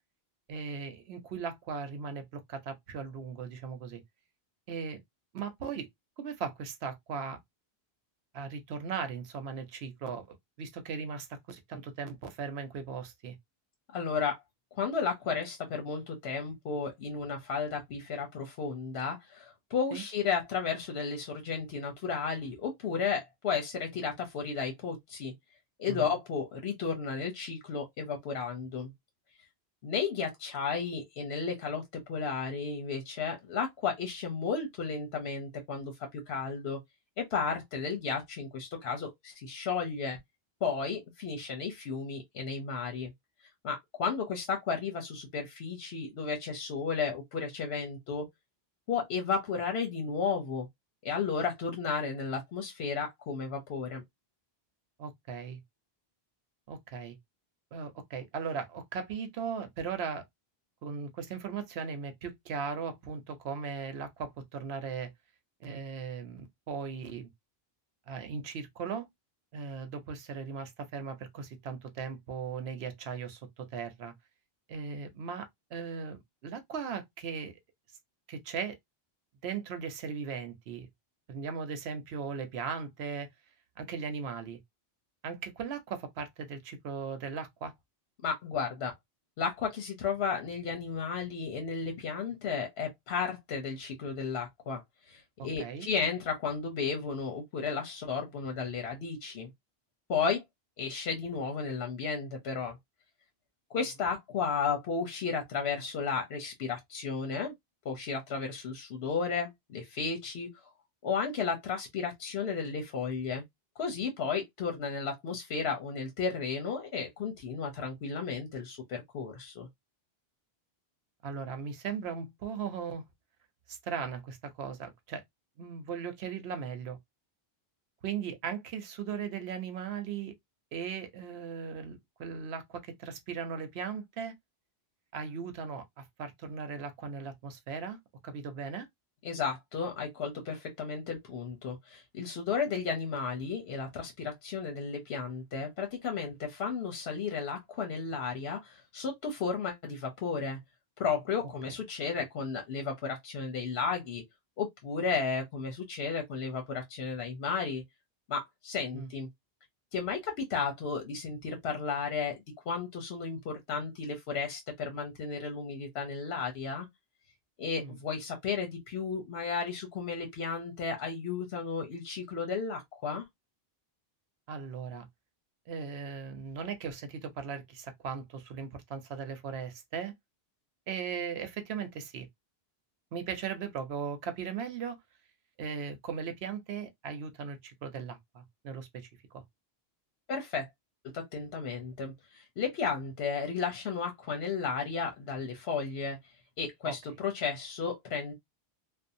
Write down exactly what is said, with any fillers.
ehm, in cui l'acqua rimane bloccata più a lungo, diciamo così. Ehm, ma poi come fa quest'acqua a ritornare insomma nel ciclo, visto che è rimasta così tanto tempo ferma in quei posti? Allora, quando l'acqua resta per molto tempo in una falda acquifera profonda, può Sì? uscire attraverso delle sorgenti naturali oppure può essere tirata fuori dai pozzi e Mh. dopo ritorna nel ciclo evaporando. Nei ghiacciai e nelle calotte polari, invece, l'acqua esce molto lentamente quando fa più caldo e parte del ghiaccio in questo caso si scioglie, poi finisce nei fiumi e nei mari. Ma quando quest'acqua arriva su superfici dove c'è sole oppure c'è vento, può evaporare di nuovo e allora tornare nell'atmosfera come vapore. Okay, okay. Uhm, okay, allora ho capito, per ora con queste informazioni mi è più chiaro appunto come l'acqua può tornare, ehm, poi, ehm, in circolo, ehm, dopo essere rimasta ferma per così tanto tempo nei ghiacciai o sottoterra. Ehm, ma, ehm, l'acqua che s che c'è dentro gli esseri viventi, prendiamo ad esempio le piante, anche gli animali, anche quell'acqua fa parte del ciclo dell'acqua? Ma guarda, l'acqua che si trova negli animali e nelle piante è parte del ciclo dell'acqua e Okay, ci entra quando bevono oppure l'assorbono dalle radici. Poi esce di nuovo nell'ambiente però. Quest'acqua può uscire attraverso la respirazione, può uscire attraverso il sudore, le feci o anche la traspirazione delle foglie. Così poi torna nell'atmosfera o nel terreno e continua tranquillamente il suo percorso. allora mi sembra un po' strana questa cosa, cioè, mhmm, voglio chiarirla meglio. Quindi anche il sudore degli animali e, uhm, quell'acqua che traspirano le piante aiutano a far tornare l'acqua nell'atmosfera? Ho capito bene? Esatto, hai colto perfettamente il punto. Il sudore degli animali e la traspirazione delle piante praticamente fanno salire l'acqua nell'aria sotto forma di vapore, proprio come Okay. succede con l'evaporazione dei laghi oppure come succede con l'evaporazione dai mari. Ma Mh. senti, ti è mai capitato di sentir parlare di quanto sono importanti le foreste per mantenere l'umidità nell'aria? E Mh. vuoi sapere di più magari su come le piante aiutano il ciclo dell'acqua? Allora, ehm, non è che ho sentito parlare chissà quanto sull'importanza delle foreste, e effettivamente sì. Mi piacerebbe proprio capire meglio, ehm, come le piante aiutano il ciclo dell'acqua, nello specifico. Perfetto, ascolta attentamente. Le piante rilasciano acqua nell'aria dalle foglie e questo Okay. processo prende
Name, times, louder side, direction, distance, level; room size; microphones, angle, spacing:
voice 1, 0.5-4.0 4.7-5.0 5.3-5.9 6.2-7.4 8.3-10.2 10.6-13.3 19.9-20.0 25.9-26.1 55.0-55.6 56.7-57.2 57.7-60.2 60.8-65.1 65.6-67.3 68.1-69.1 69.5-74.1 74.7-77.5 78.3-78.8 79.4-80.9 81.3-83.3 83.8-84.6 85.2-87.7 95.6-95.9 121.2-123.0 123.7-125.2 125.6-127.0 128.0-130.3 130.7-134.3 135.1-138.0 138.2-138.9 158.9-159.1 167.7-168.0 174.5-175.1 175.7-180.1 180.9-182.3 183.1-185.0 185.6-189.4 196.8-196.9, right 6 dB, 80° right, 0.9 m, -38 dB
voice 2, 13.9-14.4 14.7-25.3 25.8-28.9 29.8-36.8 37.2-40.2 40.6-43.1 43.6-48.3 48.9-50.7 51.0-54.0 88.2-88.9 89.4-94.8 95.1-99.5 100.1-100.4 100.8-102.8 103.7-107.5 107.8-110.5 111.0-113.4 113.8-119.7 139.2-150.6 151.0-154.2 154.6-157.8 158.3-159.3 159.9-162.4 162.7-166.9 167.6-173.2 190.3-190.7 191.1-196.2 196.6-198.3, left 5 dB, 75° left, 0.9 m, -33 dB
2.6 x 2.0 x 2.6 m
omnidirectional pair, 1.1 m